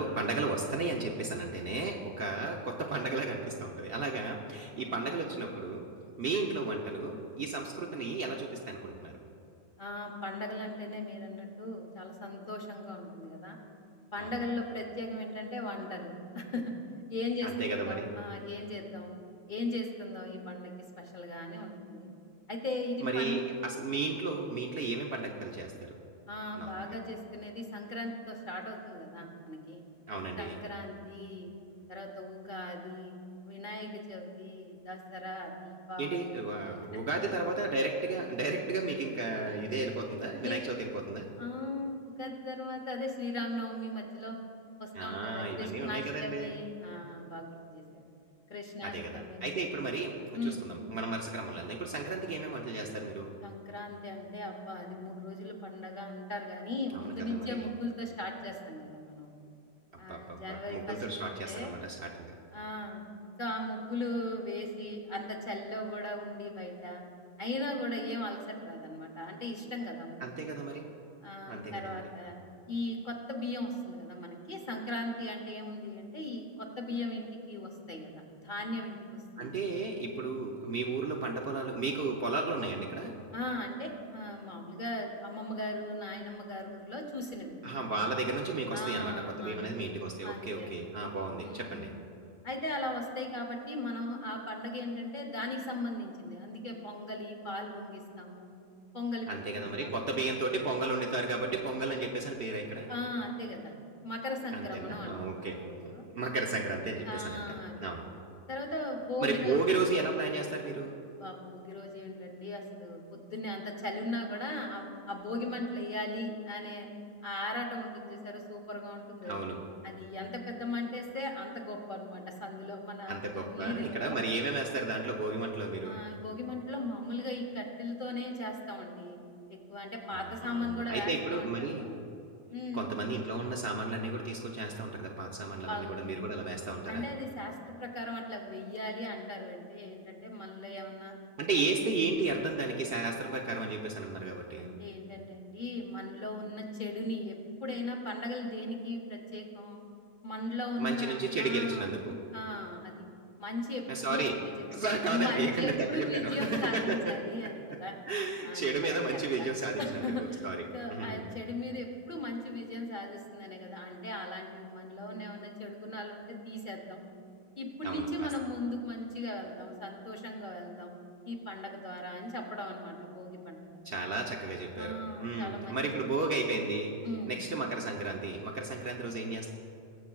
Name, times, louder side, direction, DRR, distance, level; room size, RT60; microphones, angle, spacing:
voice 1, 0.0-5.9 6.2-9.2 14.2-14.3 17.4-18.1 23.0-25.9 26.6-27.0 30.1-30.6 36.0-41.3 44.9-46.6 48.8-53.3 56.9-57.7 60.1-62.3 70.2-70.8 71.5-72.0 79.4-83.1 87.6-91.9 99.3-102.9 104.5-108.0 109.2-111.0 119.2-119.6 123.1-126.0 130.1-131.8 132.7-137.1 141.4-144.7 150.8-152.1 153.9-154.4 154.7-157.1 157.4-157.5 158.1-161.3 167.8-168.3 173.8-176.9 177.3-179.5, right 3 dB, 55° right, 1 dB, 0.8 m, -34 dB
voice 2, 9.8-13.6 14.1-16.7 17.1-19.2 19.5-22.1 22.5-23.4 26.3-29.8 30.4-31.5 31.9-33.2 33.4-36.4 36.9-37.0 38.8-39.0 40.4-40.6 41.4-44.4 44.8-47.8 48.5-49.6 50.3-50.6 53.4-59.3 60.0-61.8 62.5-63.0 63.4-67.0 67.4-70.6 71.2-72.4 72.7-78.1 78.4-79.5 83.3-87.6 87.8-88.1 88.7-89.7 90.2-90.8 91.4-91.8 92.4-98.5 98.9-100.1 102.9-103.7 104.0-106.0 107.0-107.7 108.5-109.6 111.2-116.9 117.2-119.5 119.8-124.2 125.8-129.2 129.5-131.9 132.5-133.0 135.7-136.1 136.9-141.2 144.6-149.8 150.2-153.1 153.4-154.7 155.1-157.9 158.4-159.5 159.8-167.0 167.6-170.9 171.2-173.8 174.7-175.8 177.0-177.3, left 1 dB, 40° left, 2 dB, 1.0 m, -38 dB
20.0 x 7.1 x 2.3 m, 2.7 s
omnidirectional pair, 1.4 m